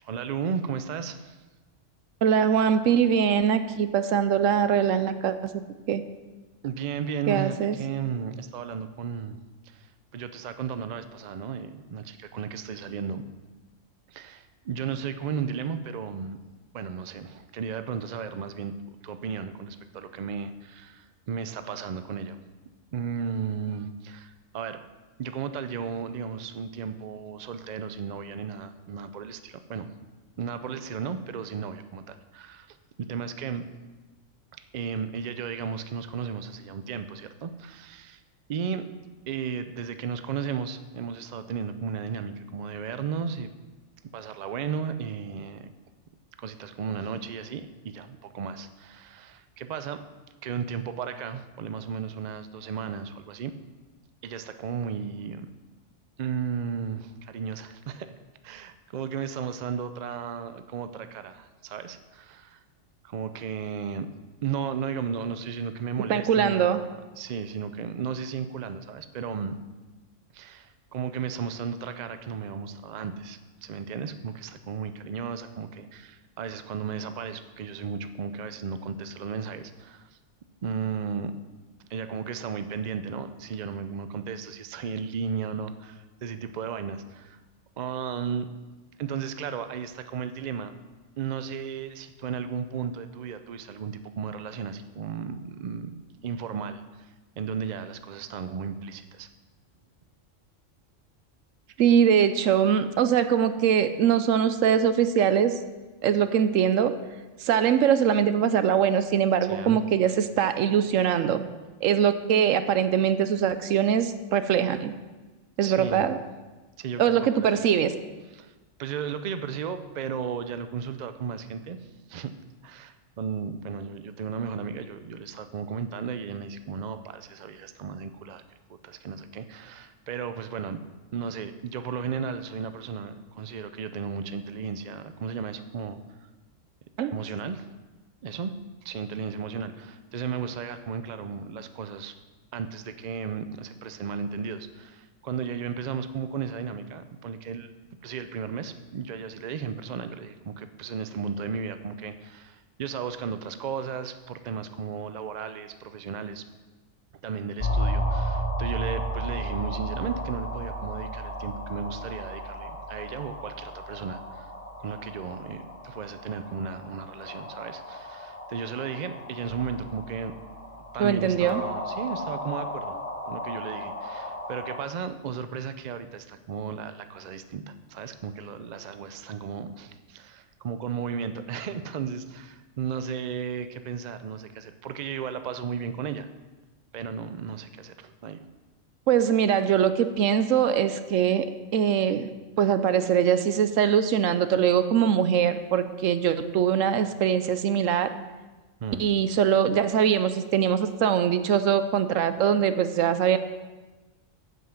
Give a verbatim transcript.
Hola Lu, ¿cómo estás? Hola Juanpi, bien, aquí pasando la regla en la casa. ¿Tú ¿Qué, Bien, bien, qué imagínate haces? que mm, he estado hablando con, pues yo te estaba contando la vez pasada, ¿no? De una chica con la que estoy saliendo. Yo no estoy como en un dilema, pero mm, bueno, no sé. Quería de pronto saber más bien tu, tu opinión con respecto a lo que me, me está pasando con ella. Mm, a ver, yo como tal llevo, digamos, un tiempo soltero, sin novia ni nada, nada por el estilo. Bueno, nada por el estilo, no, pero sin novia como tal. El tema es que Eh, ella y yo, digamos que nos conocemos hace ya un tiempo, ¿cierto? Y eh, desde que nos conocemos hemos estado teniendo como una dinámica como de vernos y pasarla bueno, eh, cositas como una noche y así, y ya, un poco más. ¿Qué pasa? Que de un tiempo para acá, ponle más o menos unas dos semanas o algo así, ella está como muy mm, cariñosa, como que me está mostrando otra, como otra cara, ¿sabes? Como que, no, no digamos, no, no estoy diciendo que me ¿Está moleste ni enculando? nada, sí, sino que no sé si vinculando, ¿sabes? Pero mm, como que me está mostrando otra cara que no me había mostrado antes, ¿se me entiendes? Como que está como muy cariñosa, como que a veces cuando me desaparezco, que yo soy mucho como que a veces no contesto los mensajes, mm, ella como que está muy pendiente, ¿no? Si yo no me no contesto, si estoy en línea o no, ese tipo de vainas. Um, entonces, claro, ahí está como el dilema. No sé si tú en algún punto de tu vida tuviste algún tipo como de relación así como mm, informal, en donde ya las cosas estaban como implícitas. Sí, de hecho, mm, o sea, como que no son ustedes oficiales, es lo que entiendo. Salen, pero solamente para pasarla bueno. Sin Sí, embargo, como que ella se está ilusionando. Es lo que aparentemente sus acciones reflejan. ¿Es sí, verdad? sí, yo ¿O es creo lo que tú que... percibes? Pues yo, es lo que yo percibo, pero ya lo he consultado con más gente. Con- bueno, yo, yo tengo una mejor amiga, yo, yo le estaba como comentando y ella me dice como, no, parce, esa vieja está más enculada que putas, que no sé qué. Pero pues bueno, no sé, yo por lo general soy una persona, considero que yo tengo mucha inteligencia, ¿cómo se llama eso? Como eh, emocional, ¿eso? Sí, inteligencia emocional. Entonces me gusta dejar como en claro las cosas antes de que mm, se presten malentendidos. Cuando ya yo empezamos como con esa dinámica, ponle que el, inclusive el primer mes, yo a ella sí le dije en persona, yo le dije como que pues en este punto de mi vida como que yo estaba buscando otras cosas por temas como laborales, profesionales, también del estudio. Entonces yo le, pues le dije muy sinceramente que no le podía como dedicar el tiempo que me gustaría dedicarle a ella o a cualquier otra persona con la que yo eh, fuese a tener como una, una relación, ¿sabes? Entonces yo se lo dije, ella en su momento como que ¿Lo también estaba, sí, entendió? estaba como de acuerdo con lo que yo le dije. Pero ¿qué pasa? Oh sorpresa que ahorita está como la, la cosa distinta, ¿sabes? Como que lo- las aguas están como, como con movimiento. Entonces, no sé qué pensar, no sé qué hacer. Porque yo igual la paso muy bien con ella, pero no, no sé qué hacer ahí. Pues mira, yo lo que pienso es que, eh, pues al parecer ella sí se está ilusionando, te lo digo como mujer, porque yo tuve una experiencia similar y Mm, solo ya sabíamos, teníamos hasta un dichoso contrato donde pues ya sabíamos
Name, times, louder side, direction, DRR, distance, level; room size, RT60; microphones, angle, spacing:
voice 1, 0.0-1.4 6.6-9.4 9.7-9.9 10.1-13.3 14.1-16.4 16.7-18.7 19.0-22.4 22.9-24.8 25.2-29.9 30.4-33.6 34.7-38.2 38.5-38.9 39.3-43.5 44.1-45.7 46.4-50.0 50.4-53.5 54.2-55.5 56.2-58.1 58.4-62.6 63.0-64.1 64.4-69.5 70.3-80.1 80.6-81.3 81.9-87.4 87.8-88.5 89.0-90.7 91.2-95.9 96.2-97.1 97.4-99.3 109.5-109.8 115.6-116.1 116.8-117.7 118.4-118.5 118.8-121.8 122.1-122.3 122.6-128.4 128.7-130.8 131.1-136.0 137.1-137.7 138.2-142.1 142.5-147.7 148.0-156.4 157.2-164.5 164.8-170.3 170.9-173.0 173.3-186.3 186.9-188.4 198.8-199.0, right 7 dB, 55° right, 10 dB, 0.5 m, -34 dB
voice 2, 2.2-5.5 5.9-6.0 7.3-7.8 66.1-66.8 101.8-105.6 106.0-106.9 107.4-111.5 111.8-114.9 115.6-116.2 117.0-117.9 137.0-137.1 171.0-171.6 189.1-191.5 191.7-192.3 192.6-198.1 199.0-203.4, right 8 dB, 85° right, 11 dB, 1.0 m, -22 dB
sound 1, 157.6-174.8, equal, 10° left, 0.9 m, -34 dB
8.0 x 7.8 x 5.8 m, 1.2 s
omnidirectional pair, 1.3 m